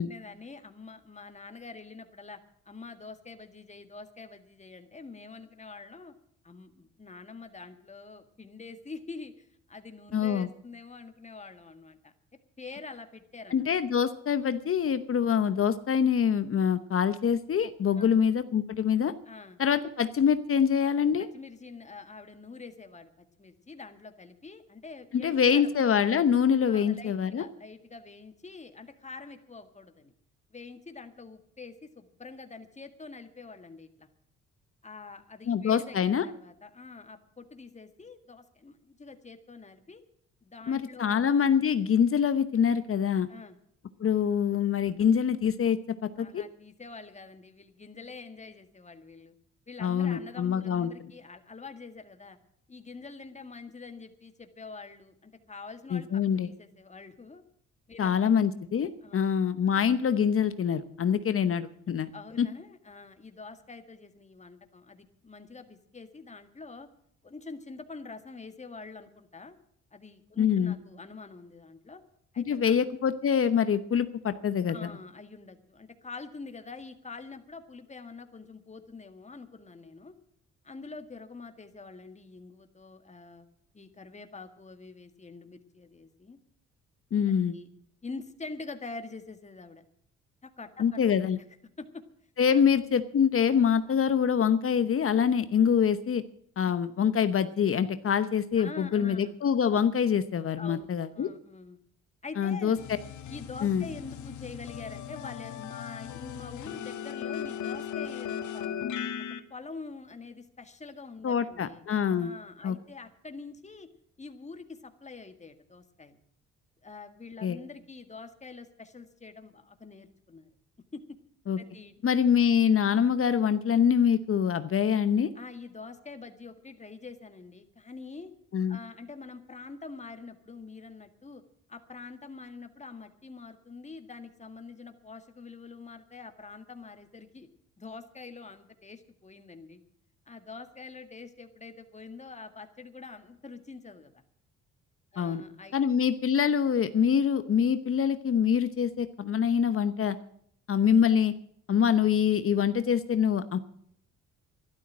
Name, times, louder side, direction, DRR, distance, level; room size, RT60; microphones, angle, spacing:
voice 1, 0.0-2.4 2.7-6.1 6.4-12.1 12.6-13.7 17.9-18.2 19.3-19.6 21.2-23.1 23.4-25.7 26.7-30.1 30.5-34.1 34.8-40.0 40.4-41.2 43.3-43.6 46.2-49.3 49.7-52.4 52.7-57.4 57.9-58.3 59.0-59.3 62.1-66.9 67.2-69.6 69.9-72.0 72.3-72.8 74.7-80.1 80.6-83.5 83.7-86.4 87.5-87.7 88.0-89.8 90.4-91.0 91.8-92.0 92.5-92.7 96.6-96.7 98.6-99.3 100.6-101.8 102.2-102.8 103.3-108.8 109.5-113.9 114.2-116.2 116.8-120.5 120.9-121.0 121.6-122.0 125.4-128.3 128.7-131.4 131.7-137.5 137.8-139.8 140.3-144.2 145.1-145.9, left 4 dB, 25° left, 8 dB, 1.9 m, -45 dB
voice 2, 10.1-10.5 13.5-19.1 19.6-21.3 25.1-27.4 35.5-36.3 40.7-43.3 44.0-46.4 49.8-50.9 55.9-56.5 58.0-62.1 62.4-62.5 70.4-70.7 72.4-74.9 87.1-87.6 90.8-91.4 92.4-96.2 96.6-101.3 102.4-102.8 103.6-103.9 111.2-112.3 112.6-112.8 117.4-117.6 121.5-121.6 122.0-125.3 128.5-128.8 145.2-145.4 145.7-150.2 150.7-151.3 151.7-153.6, left 7 dB, 45° left, 12 dB, 1.0 m, -25 dB
sound 1, 102.8-109.4, left 8 dB, 75° left, 1.5 m, -37 dB
12.5 x 12.0 x 7.4 m, 0.67 s
cardioid pair, 90°, 30 cm